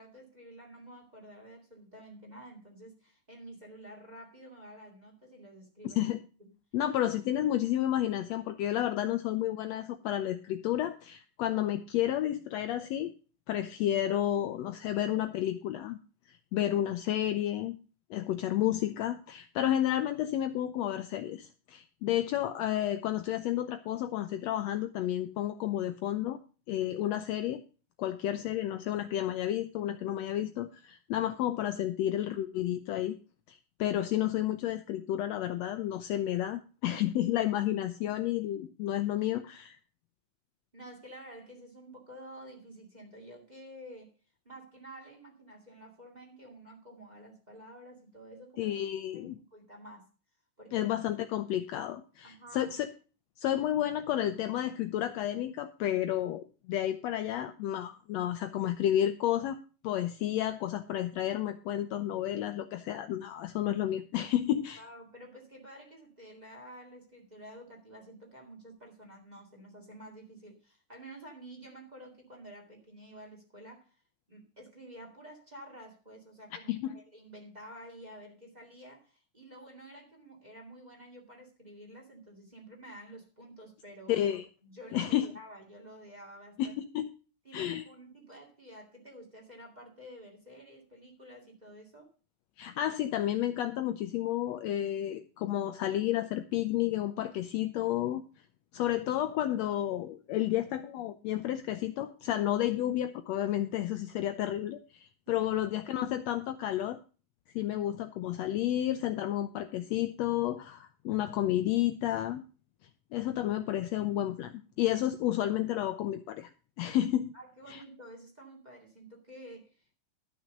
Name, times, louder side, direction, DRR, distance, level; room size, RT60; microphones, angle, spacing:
voice 1, 0.0-6.0 40.7-44.1 44.4-48.7 49.1-50.1 50.6-50.9 52.2-52.7 64.8-74.0 74.3-84.2 84.6-86.8 87.4-92.1 105.3-105.4 117.3-120.0, right 1 dB, 15° right, 1 dB, 2.0 m, -50 dB
voice 2, 5.8-6.2 6.7-13.1 13.5-16.0 16.3-17.8 18.1-26.4 26.7-27.6 28.0-33.1 33.5-39.8 48.6-49.4 50.7-52.9 53.4-64.8 76.7-77.0 84.1-84.4 84.9-85.3 86.6-87.1 87.5-87.9 92.6-98.2 98.7-107.0 107.5-112.4 113.1-116.5 116.8-117.3 117.7-117.8, left 12 dB, 85° left, 9 dB, 1.5 m, -31 dB
12.5 x 6.0 x 6.5 m, 0.37 s
omnidirectional pair, 3.7 m